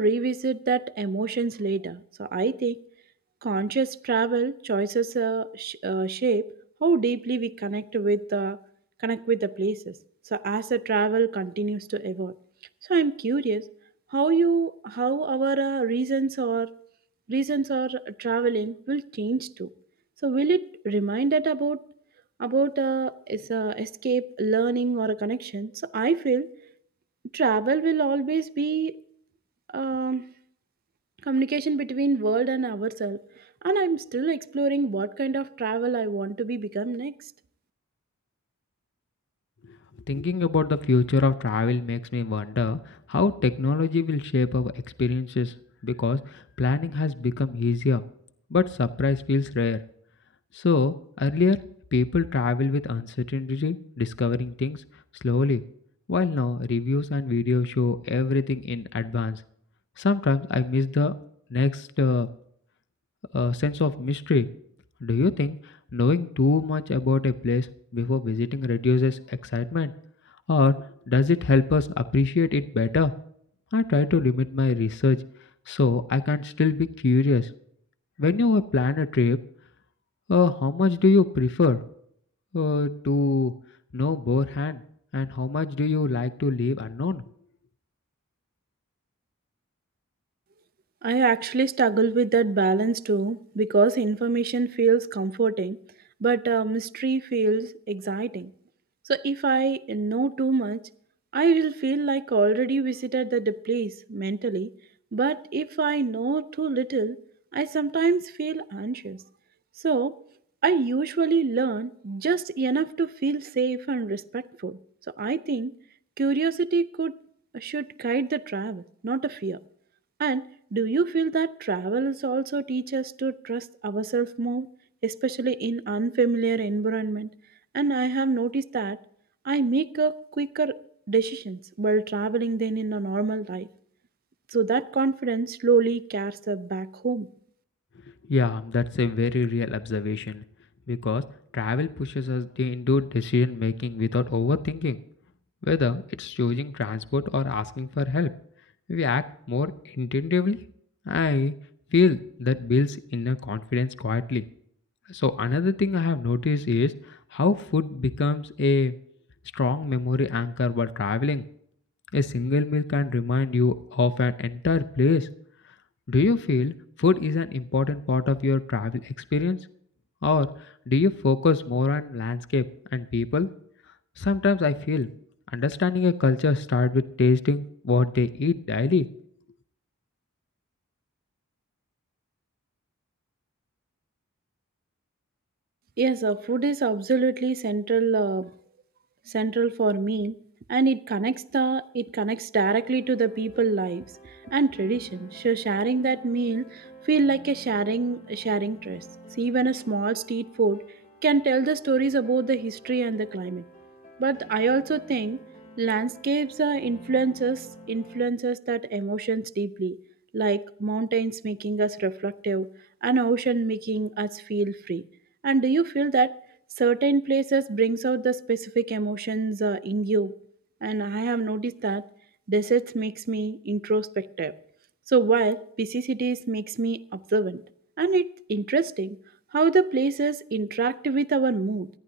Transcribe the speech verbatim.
revisit that emotions later. So I think conscious travel choices uh, sh- uh, shape how deeply we connect with the connect with the places. So as the travel continues to evolve, so I'm curious how you how our uh, reasons or reasons or traveling will change too. So will it remind us about about uh, is a escape, learning, or a connection? So I feel travel will always be um, communication between world and ourselves, and I'm still exploring what kind of travel I want to be become next. Thinking about the future of travel makes me wonder how technology will shape our experiences because planning has become easier, but surprise feels rare. So, earlier people travel with uncertainty, discovering things slowly, while now reviews and videos show everything in advance. Sometimes I miss the next uh, uh, sense of mystery. Do you think knowing too much about a place before visiting reduces excitement, or does it help us appreciate it better? I try to limit my research so I can still be curious. When you plan a trip, uh, how much do you prefer uh, to know beforehand, and how much do you like to leave unknown? I actually struggle with that balance too because information feels comforting but uh, mystery feels exciting. So if I know too much, I will feel like already visited the the place mentally, but if I know too little, I sometimes feel anxious. So I usually learn just enough to feel safe and respectful. So I think curiosity could should guide the travel, not a fear. And do you feel that travels also teach us to trust ourselves more, especially in unfamiliar environment? And I have noticed that I make a quicker decisions while traveling than in a normal life. So that confidence slowly carries us back home. Yeah, that's a very real observation because travel pushes us into decision making without overthinking. Whether it's choosing transport or asking for help, we act more intuitively. I feel that builds inner confidence quietly. So, another thing I have noticed is how food becomes a strong memory anchor while traveling. A single meal can remind you of an entire place. Do you feel food is an important part of your travel experience? Or do you focus more on landscape and people? Sometimes I feel understanding a culture starts with tasting what they eat daily. Yes, uh, food is absolutely central uh, central for me, and it connects the it connects directly to the people lives and tradition. So sharing that meal feel like a sharing sharing trust. See, even a small street food can tell the stories about the history and the climate. But I also think landscapes are influences influences that emotions deeply, like mountains making us reflective and ocean making us feel free. And do you feel that certain places brings out the specific emotions uh, in you? And I have noticed that deserts makes me introspective. So while busy cities makes me observant. And it's interesting how the places interact with our mood.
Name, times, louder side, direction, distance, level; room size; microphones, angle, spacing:
voice 1, 0.0-2.8 3.4-6.5 6.8-8.6 9.0-9.9 10.3-12.3 12.9-13.7 14.1-16.7 17.3-19.7 20.2-21.8 22.4-26.5 27.3-29.0 29.7-30.2 31.3-33.2 33.6-37.1 91.0-95.8 96.2-98.5 99.1-100.8 101.3-104.7 105.1-107.2 107.5-109.2 109.8-110.1 110.6-114.8 115.2-115.7 116.2-117.1 117.5-119.6 120.2-120.4 120.7-124.7 125.0-127.3 127.7-129.0 129.4-130.8 131.1-133.7 134.5-137.3 186.0-188.5 189.3-190.3 190.7-194.0 194.5-199.0 199.4-200.8 201.2-203.6 204.2-205.4 205.8-210.0 210.3-212.7 213.0-215.0 215.4-216.4 216.8-220.3 220.8-222.0 222.5-224.5 225.1-227.6 228.0-229.2 229.5-231.9, right 4 dB, 45° right, 0.5 m, -25 dB
voice 2, 40.1-44.7 45.0-45.5 45.8-48.0 48.5-49.8 50.5-51.6 51.9-54.8 55.2-55.6 56.1-59.4 60.0-61.1 61.5-62.3 63.3-64.5 65.0-67.7 67.9-69.9 70.5-70.8 71.1-73.1 73.7-75.2 75.7-77.5 78.2-79.4 80.3-81.8 82.5-83.5 83.9-84.8 85.1-87.2 138.3-140.4 140.9-141.2 141.5-145.0 145.6-148.3 148.9-150.6 151.1-151.5 151.9-154.4 155.1-158.9 159.5-161.4 162.1-165.3 166.1-166.7 167.0-169.6 170.2-170.5 170.9-172.6 172.9-173.5 174.2-175.1 175.5-179.1, left 4 dB, 50° left, 0.5 m, -24 dB
sound 1, 192.5-208.3, equal, 35° left, 3.1 m, -48 dB
19.0 x 14.0 x 2.7 m
head